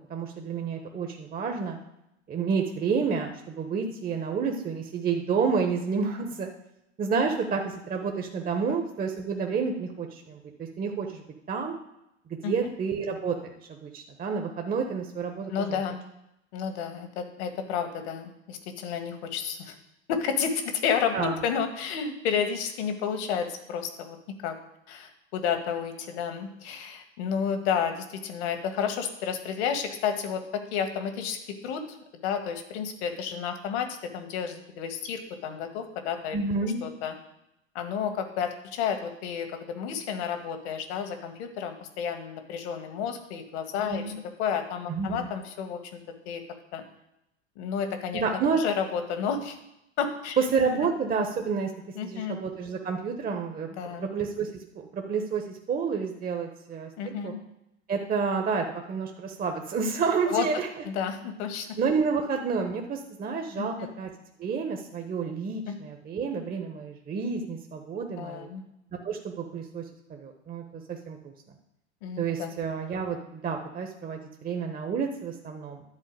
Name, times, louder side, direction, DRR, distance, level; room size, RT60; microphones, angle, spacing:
voice 1, 0.1-1.8 2.3-6.5 7.0-11.2 11.5-11.8 12.4-13.5 13.8-15.5 21.1-21.4 36.3-36.8 43.9-44.2 44.9-45.3 48.1-48.6 50.4-51.7 52.0-53.7 54.0-54.5 54.7-57.3 57.9-60.7 61.8-64.1 64.4-68.5 69.0-69.8 70.1-71.3 72.2-75.8, right 5 dB, 25° right, 3 dB, 1.1 m, -29 dB
voice 2, 15.5-16.0 16.5-19.8 20.1-24.5 24.9-31.8 32.2-36.4 36.8-37.1 37.7-44.1 44.4-46.0 46.2-46.4 46.7-46.8 47.6-48.2 48.5-49.6 50.0-50.4 50.8-50.9 51.9-52.4 53.8-54.1 57.0-57.4 60.3-60.5 60.8-61.7 63.5-63.9 65.7-65.8 68.1-68.6 72.0-72.5, left 7 dB, 60° left, 7 dB, 1.7 m, -31 dB
11.0 x 4.4 x 7.5 m, 0.84 s
hypercardioid pair, 90°, 37 cm